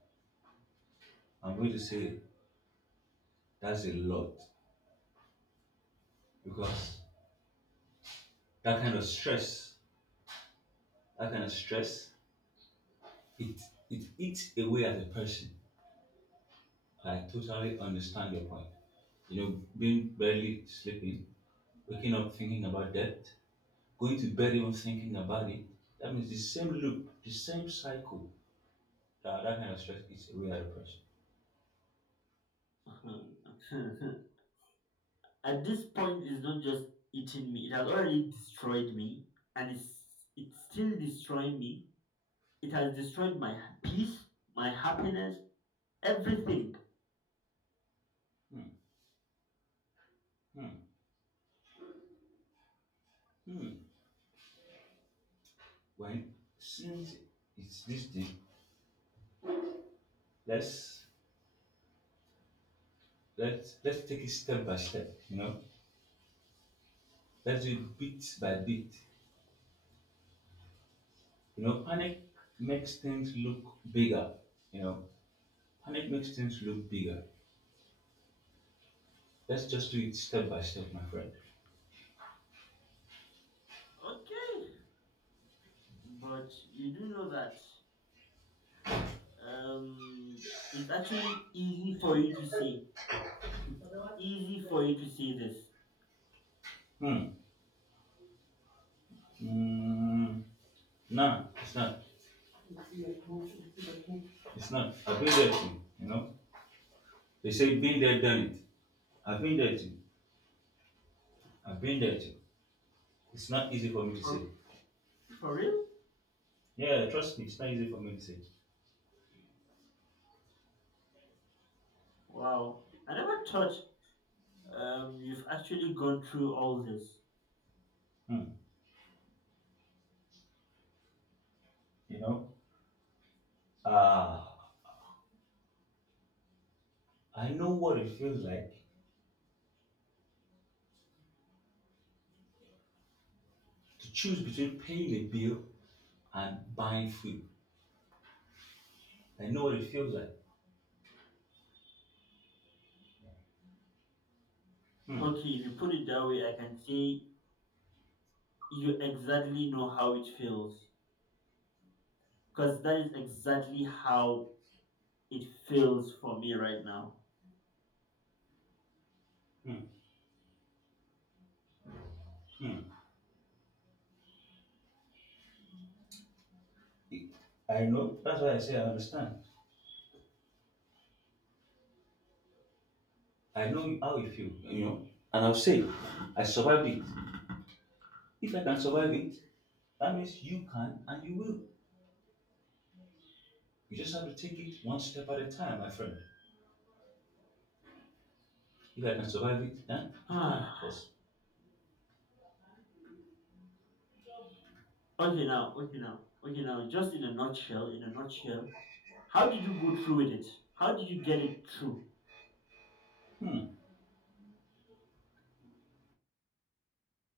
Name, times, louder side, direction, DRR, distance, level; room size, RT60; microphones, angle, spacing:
voice 1, 1.4-2.2 3.6-4.3 6.4-7.0 8.0-8.3 8.6-9.7 10.3-10.5 11.2-12.1 13.0-15.5 17.0-18.6 19.3-21.2 21.9-23.1 24.0-25.6 26.0-28.2 29.2-30.9 48.5-48.7 50.5-50.8 51.8-51.9 53.5-53.8 54.4-54.8 55.6-55.7 56.0-56.2 56.6-57.2 57.6-58.3 59.4-59.9 60.5-61.0 63.4-65.6 67.4-69.0 71.6-72.2 72.6-74.3 74.7-75.0 75.8-77.2 79.5-81.3 81.9-82.7 83.1-83.3 83.7-83.9 86.2-86.3 88.8-89.2 89.5-89.6 90.0-90.1 90.4-91.4 92.0-92.7 93.0-94.2 94.6-94.8 96.6-97.2 99.3-100.4 101.1-102.3 102.6-106.3 106.5-106.6 107.4-108.5 109.2-109.9 111.6-112.3 113.3-114.4 115.3-115.4 116.8-118.4 128.3-128.5 132.1-132.4 133.8-135.1 137.3-138.6 144.0-145.6 146.3-147.4 148.2-148.8 149.1-150.3 151.0-151.2 153.2-153.3 155.1-155.3 169.6-169.8 171.8-172.1 172.5-173.0 175.2-175.3 175.6-175.9 176.1-176.2 177.1-177.4 177.7-179.3 179.8-180.0 183.5-185.0 185.3-187.6 188.4-189.3 190.0-191.6 192.9-193.0 193.9-196.2 197.0-197.1 197.8-198.0 199.0-201.1 203.0-203.3 203.5-203.7 204.3-204.6 208.4-209.2 212.3-212.4 212.7-212.9 213.2-213.7 214.4-214.5, right 1 dB, 20° right, -1 dB, 0.6 m, -35 dB
voice 2, 32.9-33.3 33.6-34.2 35.4-36.8 37.1-39.2 39.6-39.8 40.7-41.8 42.6-44.2 44.6-45.4 46.0-46.7 84.0-84.7 86.0-87.8 89.4-90.4 90.7-92.7 94.2-95.5 114.2-114.4 115.4-115.8 122.3-122.7 123.1-123.8 124.6-127.0 155.2-157.2 158.7-160.7 162.5-164.4 165.3-165.4 165.6-167.1 200.3-201.0 205.2-206.1 206.4-208.6 209.3-211.9, left 1 dB, 75° left, 0 dB, 0.9 m, -34 dB
2.8 x 2.2 x 2.5 m, 0.39 s
head